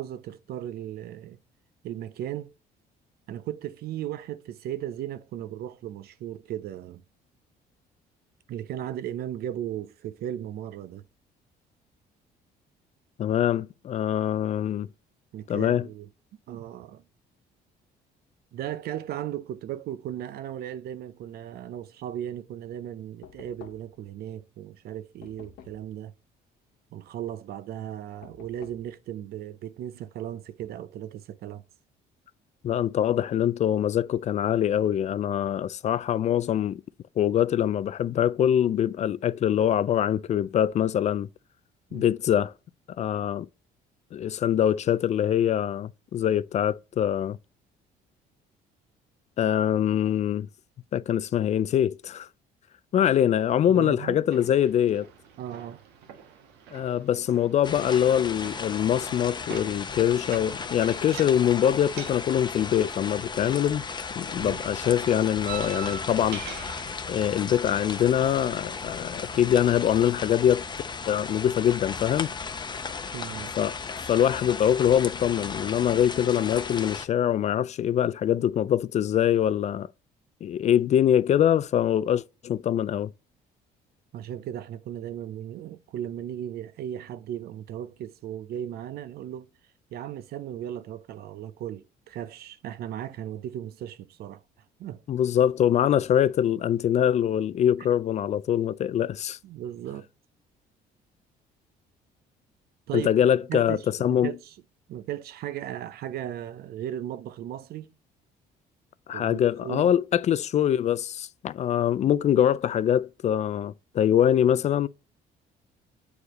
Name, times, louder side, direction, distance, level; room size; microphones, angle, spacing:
voice 1, 0.0-1.4 1.8-2.5 3.3-7.0 8.5-11.0 15.3-16.1 16.5-17.0 18.5-26.1 26.9-31.6 41.9-42.1 53.7-54.2 55.4-55.8 64.4-64.6 73.1-73.5 84.1-89.5 89.9-94.4 94.8-95.0 99.4-100.1 102.9-103.1 103.5-104.6 104.9-107.9 109.1-109.9, right 11 dB, 65° right, 0.6 m, -36 dB
voice 2, 13.2-14.9 15.5-15.9 32.6-36.8 37.2-41.3 41.9-42.5 43.0-43.5 44.1-47.4 49.4-50.5 50.9-52.3 52.9-55.1 56.7-63.8 64.2-66.4 67.1-70.6 71.1-72.3 73.6-73.8 74.1-79.9 80.4-83.1 95.1-99.4 102.9-104.3 109.1-114.9, left 10 dB, 40° left, 0.4 m, -24 dB
Knock, 23.2-24.1 25.2-26.0 28.2-28.9, left 9 dB, 75° left, 1.2 m, -50 dB
sound 1, 54.3-69.3, right 7 dB, 90° right, 1.3 m, -45 dB
sound 2, 57.6-77.1, left 5 dB, 25° left, 0.7 m, -36 dB
8.1 x 4.8 x 3.0 m
cardioid pair, 110°, 17 cm